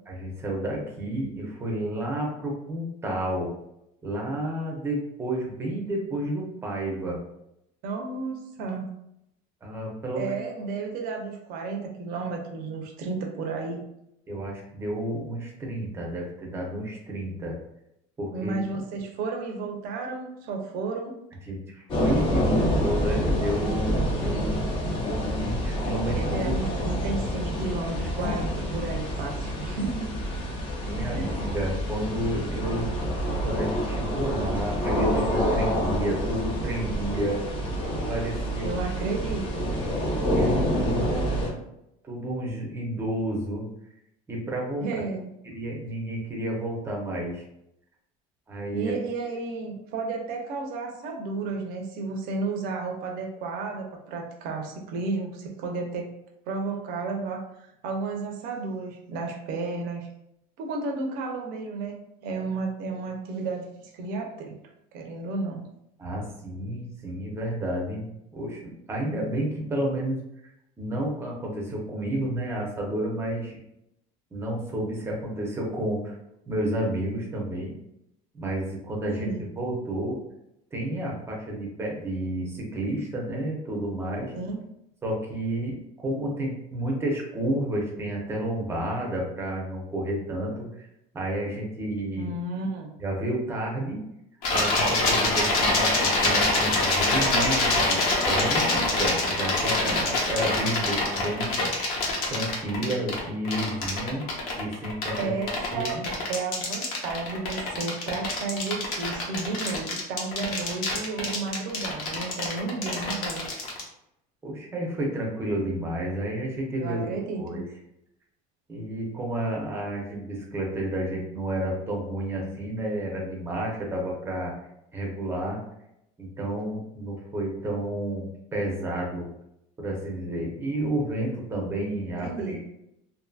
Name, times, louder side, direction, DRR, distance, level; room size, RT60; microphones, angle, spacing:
voice 1, 0.1-3.5 4.0-7.2 9.6-10.4 14.3-17.6 18.2-18.6 21.4-24.6 25.2-26.5 30.8-33.0 33.4-37.4 38.1-38.7 40.3-41.6 42.0-43.6 44.3-45.0 45.4-47.4 48.5-48.9 66.0-68.1 68.3-70.2 70.8-73.6 74.3-76.2 76.5-77.7 78.3-79.3 79.6-80.2 80.7-84.3 85.0-85.8 86.0-90.9 91.1-92.3 93.0-94.0 94.5-101.6 102.3-104.3 104.6-105.3 105.7-106.1 114.4-117.0 117.4-117.6 118.7-124.5 124.9-125.6 126.2-128.3 128.5-129.3 129.8-132.6, right 1 dB, 15° right, -1 dB, 0.6 m, -31 dB
voice 2, 7.8-8.9 10.2-13.8 18.3-21.1 26.1-30.1 31.1-31.4 32.4-32.8 38.6-39.7 44.8-45.3 48.7-56.1 56.5-60.1 60.6-62.0 62.2-64.5 64.9-65.6 79.1-79.5 84.3-84.6 92.2-92.9 99.8-100.1 105.2-106.0 106.3-113.5 116.8-117.6 132.2-132.6, right 3 dB, 60° right, 2 dB, 0.6 m, -32 dB
sound 1, 21.9-41.5, equal, 30° left, 0.7 m, -27 dB
sound 2, 94.4-113.8, left 2 dB, 60° left, 0.9 m, -25 dB
2.7 x 2.6 x 2.3 m, 0.81 s
cardioid pair, 155°, 17 cm